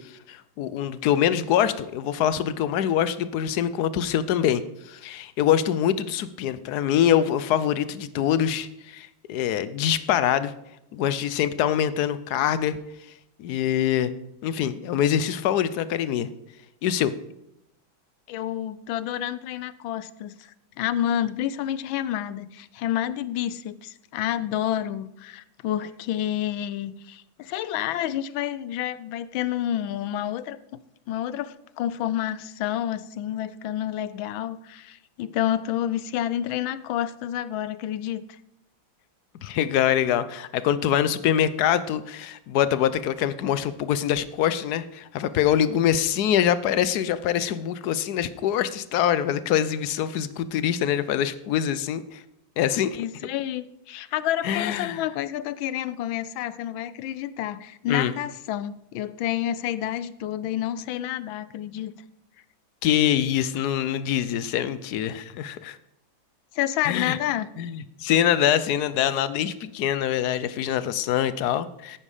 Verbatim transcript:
o, um do que eu menos gosto, eu vou falar sobre o que eu mais gosto, depois você me conta o seu também. Eu gosto muito do supino. Para mim é o, o favorito de todos, é, disparado. Gosto de sempre estar aumentando carga. E, enfim, é o meu exercício favorito na academia. E o seu? Eu tô adorando treinar costas. Amando, principalmente remada. Remada e bíceps. Adoro. Porque, sei lá, a gente vai, já vai tendo um- uma outra, uma outra conformação, assim, vai ficando legal. Então eu tô viciada em treinar costas agora, acredita? Legal, legal. Aí quando tu vai no supermercado, tu bota, bota aquela camisa que mostra um pouco assim das costas, né? Aí vai pegar o legume assim, aí já aparece, já aparece o músculo assim nas costas e tal. Já faz aquela exibição fisiculturista, né? Já faz as coisas assim. É assim? Isso aí. Agora pensa numa coisa que eu tô querendo começar, você não vai acreditar. Hum. Natação. Eu tenho essa idade toda e não sei nadar, acredita? Que isso, não, não diz isso, é mentira. Você sabe nadar? Sei nadar, sei nadar, eu nado desde pequeno, na verdade. Já fiz natação e tal.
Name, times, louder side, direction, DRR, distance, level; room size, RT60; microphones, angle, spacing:
voice 1, 0.3-10.5 10.9-12.8 13.4-14.1 14.4-16.3 16.8-17.1 39.4-52.2 52.6-53.0 54.4-55.0 57.9-58.1 62.8-65.8 66.8-67.2 67.6-72.0, left 10 dB, 65° left, 14 dB, 1.0 m, -24 dB
voice 2, 18.3-38.4 52.9-61.9 66.5-67.5, left 11 dB, 85° left, 17 dB, 1.4 m, -29 dB
10.5 x 9.0 x 4.9 m, 0.84 s
omnidirectional pair, 2.1 m